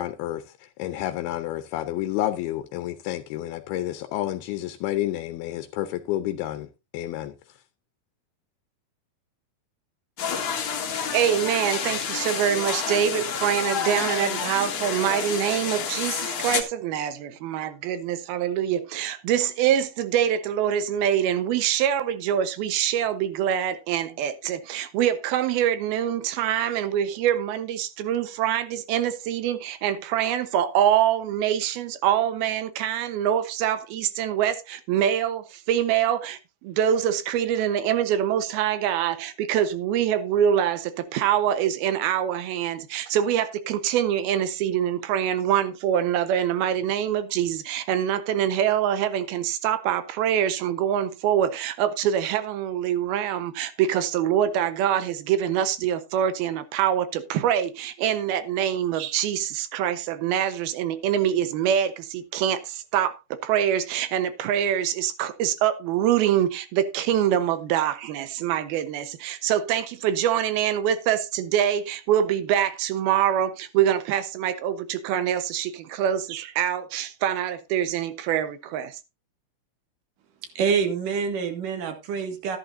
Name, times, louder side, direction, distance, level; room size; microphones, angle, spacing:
voice 1, 0.0-6.7 6.9-7.3, left 13 dB, 85° left, 2.7 m, -30 dB
sound 1, 10.2-16.6, left 7 dB, 55° left, 2.7 m, -29 dB
voice 2, 11.1-79.0, right 10 dB, 80° right, 2.9 m, -25 dB
voice 3, 80.6-82.6, right 6 dB, 65° right, 3.3 m, -26 dB
14.0 x 11.0 x 2.6 m
omnidirectional pair, 4.3 m